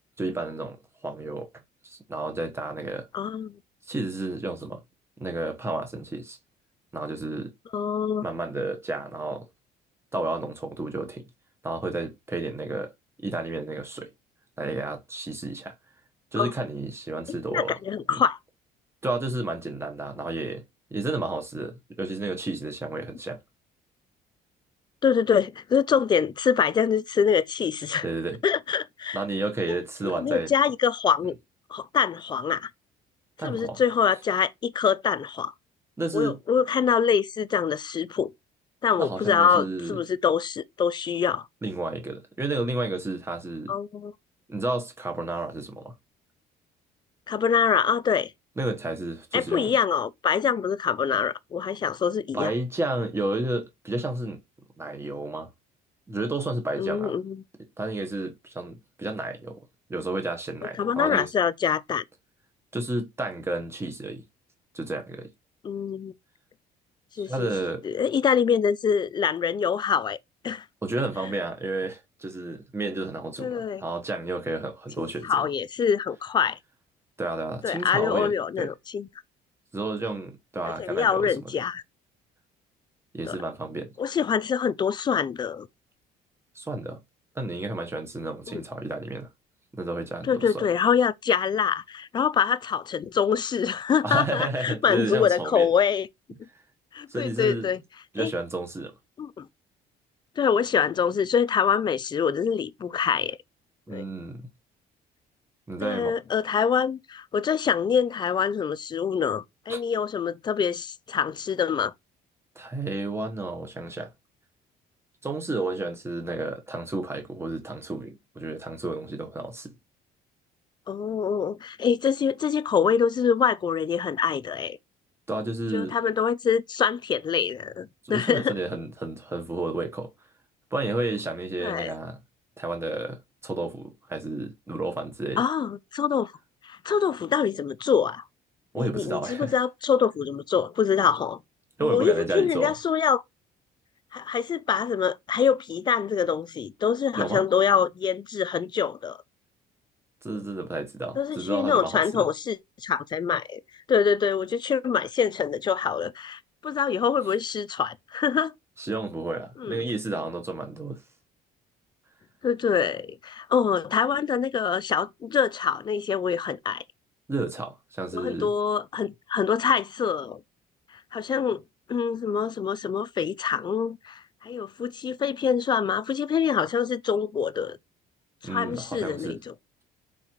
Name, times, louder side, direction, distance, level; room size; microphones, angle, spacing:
voice 1, 0.2-0.8 1.0-1.5 1.8-3.1 3.8-4.8 5.2-6.4 6.9-7.5 8.2-9.5 10.1-11.2 11.6-12.9 13.2-14.1 14.6-15.7 16.3-17.8 18.1-18.2 19.0-20.6 20.9-23.4 28.0-28.4 29.1-30.5 31.2-31.3 33.4-33.8 36.0-36.4 39.0-40.0 41.6-43.7 44.5-45.9 48.6-49.7 52.3-54.4 54.8-55.5 56.1-57.2 57.8-59.6 59.9-61.3 62.7-64.2 64.7-65.3 67.2-67.8 70.8-75.5 77.2-78.7 79.7-81.3 83.1-83.9 86.5-87.0 87.3-89.3 89.7-90.6 94.0-95.7 97.1-97.7 98.1-98.9 103.9-104.5 105.7-106.2 109.7-109.8 112.6-114.1 115.2-119.7 125.3-126.0 128.0-130.1 130.7-132.2 132.6-135.4 138.7-139.5 141.8-142.7 147.2-147.4 150.2-152.3 158.8-161.0 167.3-168.5 178.4-179.4, right 2 dB, 15° right, 0.9 m, -31 dB
voice 2, 3.1-3.6 7.7-8.2 16.4-16.5 17.5-18.4 25.0-28.1 28.4-29.2 30.0-31.3 31.7-32.7 33.4-35.5 36.1-38.3 38.8-41.5 43.7-44.1 47.3-48.3 49.3-52.5 56.8-57.4 60.8-62.0 65.6-66.1 67.2-67.5 67.8-70.2 70.4-70.7 73.4-73.8 75.0-76.6 77.6-79.1 80.8-81.8 83.3-83.4 84.0-85.7 88.5-88.6 90.3-96.1 96.9-97.8 98.2-98.3 99.2-99.5 100.4-103.4 103.9-104.0 105.8-111.9 120.9-124.8 125.7-128.6 131.6-131.9 135.4-136.3 136.6-138.2 138.8-141.4 141.8-143.2 144.1-149.2 151.2-153.6 153.9-158.5 159.6-159.8 162.4-166.8 168.1-170.4 171.1-171.6 171.9-177.8 178.4-179.4, left 7 dB, 25° left, 0.3 m, -25 dB
4.1 x 3.5 x 3.0 m
cardioid pair, 110°, 17 cm